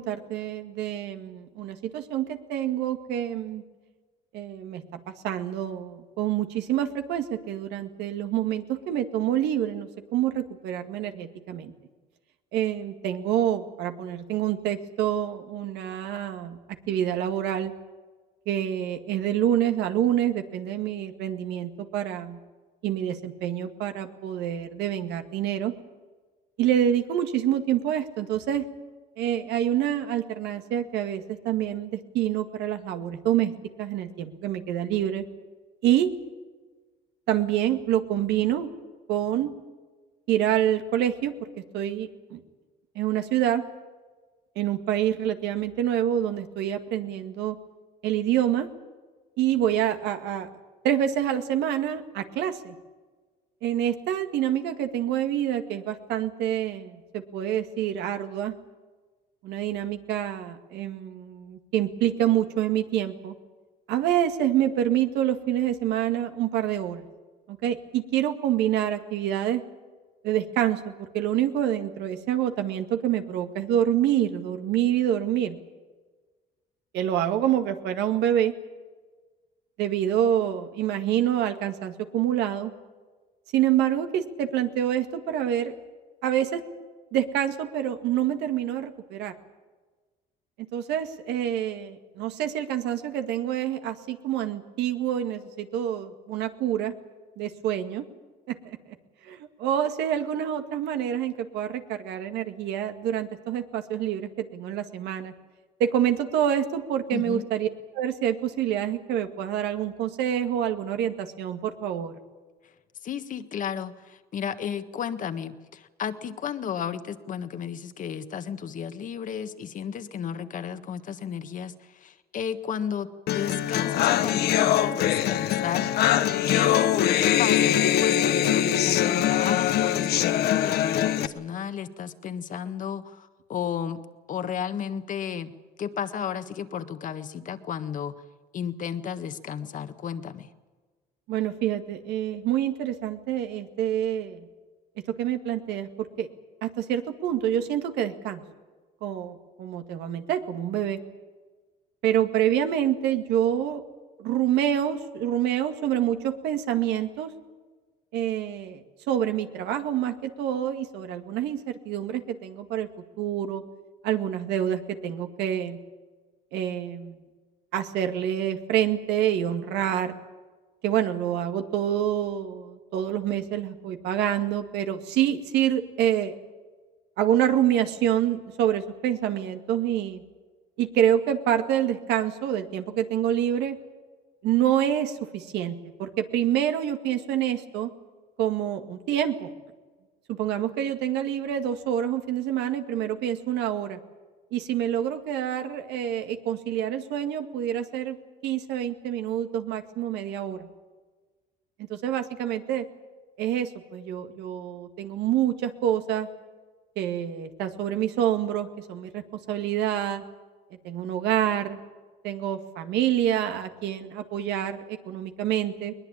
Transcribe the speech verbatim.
Contarte de mm, una situación que tengo que mm, eh, me está pasando con muchísima frecuencia, que durante los momentos que me tomo libre no sé cómo recuperarme energéticamente. Eh, tengo, para ponerte en contexto, una actividad laboral que es de lunes a lunes, depende de mi rendimiento para, y mi desempeño para poder devengar dinero y le dedico muchísimo tiempo a esto. Entonces, eh, hay una alternancia que a veces también destino para las labores domésticas en el tiempo que me queda libre y también lo combino con ir al colegio porque estoy en una ciudad, en un país relativamente nuevo donde estoy aprendiendo el idioma y voy a, a- a- tres veces a la semana a clase. En esta dinámica que tengo de vida, que es bastante, se puede decir, ardua, una dinámica em, que implica mucho de mi tiempo, a veces me permito los fines de semana un par de horas, ¿ok? Y quiero combinar actividades de descanso, porque lo único dentro de ese agotamiento que me provoca es dormir, dormir y dormir, que lo hago como que fuera un bebé, debido, imagino, al cansancio acumulado. Sin embargo, que te planteo esto para ver, a veces descanso, pero no me termino de recuperar. Entonces, eh, no sé si el cansancio que tengo es así como antiguo y necesito una cura de sueño, o si hay algunas otras maneras en que pueda recargar energía durante estos espacios libres que tengo en la semana. Te comento todo esto porque me Ujú. gustaría saber si hay posibilidades de que me puedas dar algún consejo, alguna orientación, por favor. Sí, sí, claro. Mira, eh, cuéntame, a ti cuando ahorita, es- bueno, que me dices que estás en tus días libres y sientes que no recargas con estas energías, eh, cuando descansas o cuando intentas descansar, eh, ¿qué te pasa? ¿Te cuesta mucho recuperar energía? ¿Es un tema de tu vida personal? ¿Estás pensando o, o realmente qué pasa ahora sí que por tu cabecita cuando intentas descansar? Cuéntame. Bueno, fíjate, eh, es muy interesante este, esto que me planteas, porque hasta cierto punto yo siento que descanso, como, como te comenté, como un bebé, pero previamente yo rumeo, rumeo sobre muchos pensamientos, eh, sobre mi trabajo más que todo y sobre algunas incertidumbres que tengo para el futuro, algunas deudas que tengo que eh, hacerle frente y honrar, que bueno, lo hago todo, todos los meses las voy pagando, pero sí, sí, eh, hago una rumiación sobre esos pensamientos y, y creo que parte del descanso, del tiempo que tengo libre, no es suficiente, porque primero yo pienso en esto como un tiempo. Supongamos que yo tenga libre dos horas un fin de semana y primero pienso una hora. Y si me logro quedar eh, y conciliar el sueño, pudiera ser quince, veinte minutos, máximo media hora. Entonces, básicamente es eso, pues yo, yo tengo muchas cosas que están sobre mis hombros, que son mi responsabilidad, eh, tengo un hogar, tengo familia a quien apoyar económicamente.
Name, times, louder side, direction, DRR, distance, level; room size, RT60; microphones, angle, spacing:
voice 1, 0.0-3.6 4.3-11.7 12.5-17.7 18.5-22.4 22.8-25.7 26.6-28.7 29.2-33.5 33.8-35.3 35.8-36.1 37.3-38.7 39.1-39.5 40.3-41.5 41.7-42.4 43.0-43.6 44.6-47.6 48.0-48.7 49.4-50.5 50.8-52.8 53.6-58.5 59.4-63.3 63.9-67.1 67.5-69.6 70.2-75.6 76.9-78.5 79.8-82.7 83.5-85.7 86.2-86.6 87.1-89.3 90.7-96.9 97.4-98.1 98.5-98.8 99.3-105.3 105.8-107.7 107.9-112.1 141.3-144.5 145.2-146.3 146.6-148.4 149.0-151.0 152.0-153.8 154.2-157.3 158.1-158.8 159.1-162.9 163.2-163.6 164.0-165.8 166.5-167.2 167.7-170.2 170.8-176.3 177.2-180.2 180.8-183.8 184.4-187.9 188.4-189.5 190.3-194.0 194.5-198.2 198.4-200.7 201.9-202.8 203.4-206.3 207.0-210.2 210.8-211.8 212.2-215.9, right 11 dB, 85° right, 7 dB, 2.0 m, -27 dB
voice 2, 107.1-107.4 113.0-125.9 126.5-134.0 134.3-135.5 135.8-138.2 138.5-140.5, left 8 dB, 50° left, 10 dB, 1.6 m, -33 dB
sound 1, 123.3-131.3, left 11 dB, 70° left, 1.3 m, -23 dB
22.0 x 20.5 x 8.8 m, 1.3 s
cardioid pair, 110°, 17 cm